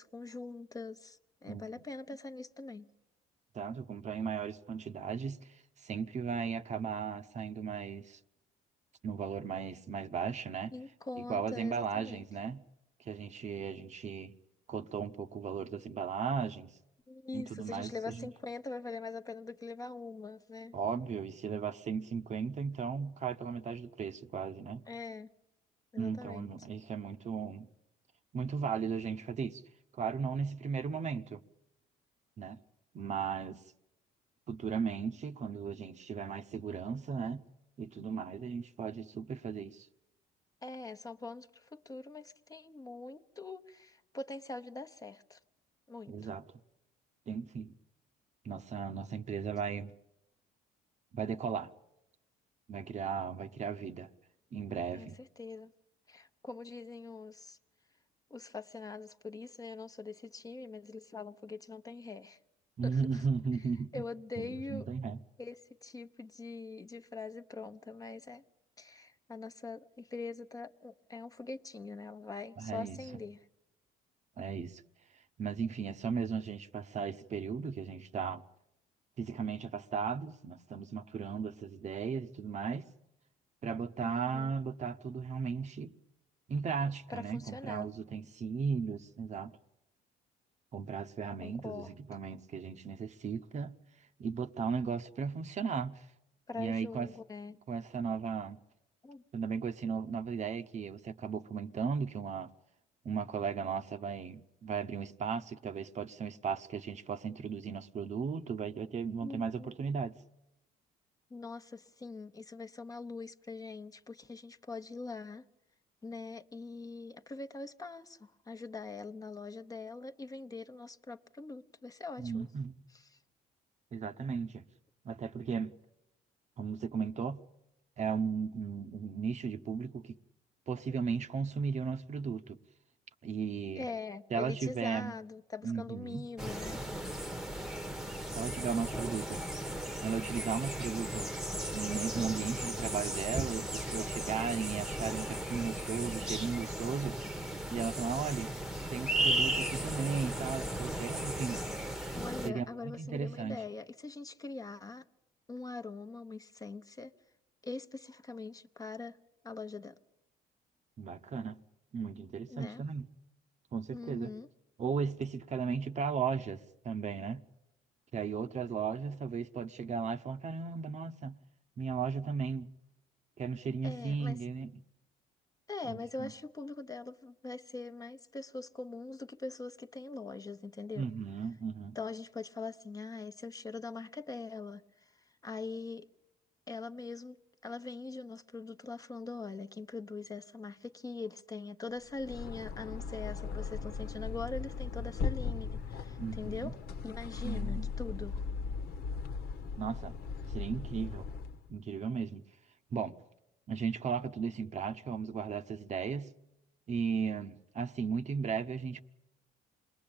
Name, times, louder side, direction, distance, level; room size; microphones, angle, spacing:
voice 1, 0.0-2.9 10.7-12.2 17.1-20.8 24.9-25.3 25.9-26.6 40.6-45.4 45.9-46.3 54.9-55.7 56.1-57.6 58.3-62.4 62.8-63.2 63.9-64.9 65.4-68.4 68.8-73.5 84.0-84.5 87.1-87.9 91.4-91.9 96.5-97.6 99.0-99.2 109.2-109.7 111.3-115.4 116.0-122.5 122.9-123.1 133.8-136.8 152.1-155.0 155.5-157.1 157.6-159.2 159.4-160.0 162.5-162.8 163.9-164.5 173.8-174.4 175.7-181.1 181.9-186.1 186.7-187.4 187.6-196.8 197.0-198.5, left 3 dB, 20° left, 0.9 m, -43 dB
voice 2, 3.5-8.2 9.0-10.7 11.2-12.6 13.0-14.3 14.7-16.8 17.3-18.3 20.7-24.8 26.0-27.7 28.3-29.6 29.9-31.4 32.4-32.6 32.9-33.6 34.5-37.4 37.8-39.9 46.1-46.4 47.3-47.7 48.4-49.9 51.1-51.7 52.7-54.1 54.5-55.2 62.8-64.0 64.4-65.2 72.6-73.0 74.4-74.8 75.4-78.4 79.2-82.8 83.6-85.9 86.5-89.6 90.7-93.7 94.2-96.0 96.5-97.1 97.7-98.6 99.3-102.5 103.0-110.1 122.2-122.8 123.9-124.6 125.0-125.7 126.6-127.4 128.0-130.2 130.7-132.6 133.2-133.8 134.3-135.1 135.6-136.3 138.3-139.4 140.0-141.3 141.7-147.2 147.7-148.5 148.9-151.6 152.4-153.6 161.0-161.6 161.9-163.1 163.7-164.3 164.8-167.4 168.1-171.4 171.8-172.7 173.4-174.7 175.8-176.3 180.9-182.0 196.2-196.7 197.4-197.9 199.8-200.2 200.5-201.3 201.7-202.4 202.9-203.2 203.7-206.3 206.9-209.0, right 6 dB, 45° right, 0.9 m, -36 dB
sound 1, 136.4-152.5, right 1 dB, 5° right, 1.1 m, -36 dB
sound 2, 192.1-201.7, left 5 dB, 65° left, 1.3 m, -38 dB
27.5 x 21.0 x 8.8 m
cardioid pair, 110°, 17 cm